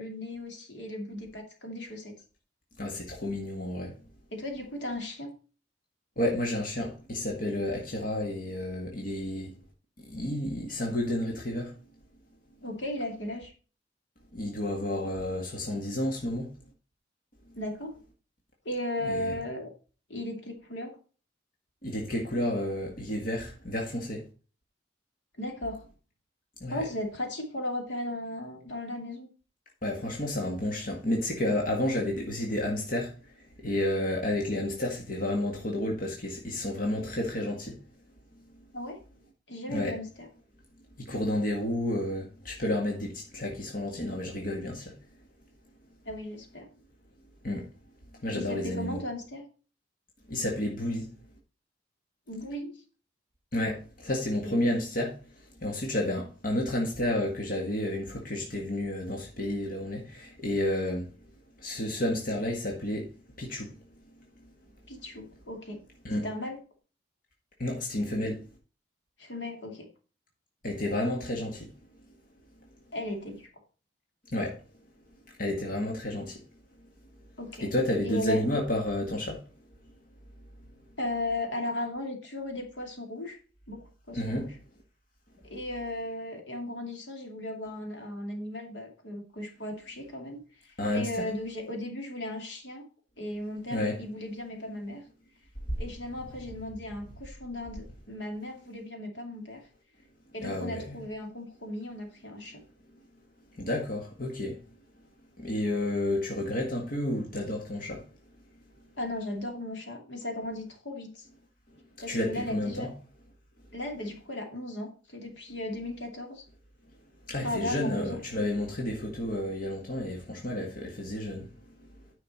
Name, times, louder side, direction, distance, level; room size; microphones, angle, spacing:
voice 1, 0.0-2.2 4.3-5.3 12.6-13.5 17.6-18.0 18.6-19.7 20.1-21.0 25.4-25.9 26.7-29.3 38.7-39.0 39.5-40.3 46.0-46.7 48.3-49.4 52.3-52.8 54.4-54.6 64.9-65.8 66.1-66.6 69.2-69.9 72.9-73.5 77.4-77.7 78.0-78.4 81.0-83.4 83.7-84.6 85.4-92.8 93.2-95.0 95.8-99.6 100.3-102.6 109.0-111.3 112.0-112.9 113.7-116.4 117.4-118.2, left 1 dB, 75° left, 2.5 m, -36 dB
voice 2, 2.8-4.0 6.2-9.6 10.0-11.8 14.3-16.6 17.5-17.6 19.0-19.4 21.8-24.3 26.6-26.9 29.8-37.8 38.4-38.6 39.7-40.0 41.0-45.0 47.4-47.7 48.1-49.0 50.3-51.2 53.5-61.2 61.6-63.8 64.2-64.5 66.0-66.3 67.6-68.5 70.6-71.7 74.3-74.6 75.4-76.4 76.8-76.9 77.6-79.4 84.1-84.5 90.8-91.3 93.7-94.0 95.7-95.8 100.4-101.0 103.5-104.8 105.4-108.1 112.1-112.9 117.3-122.0, left 1 dB, 50° left, 1.8 m, -31 dB
9.5 x 5.7 x 4.2 m
head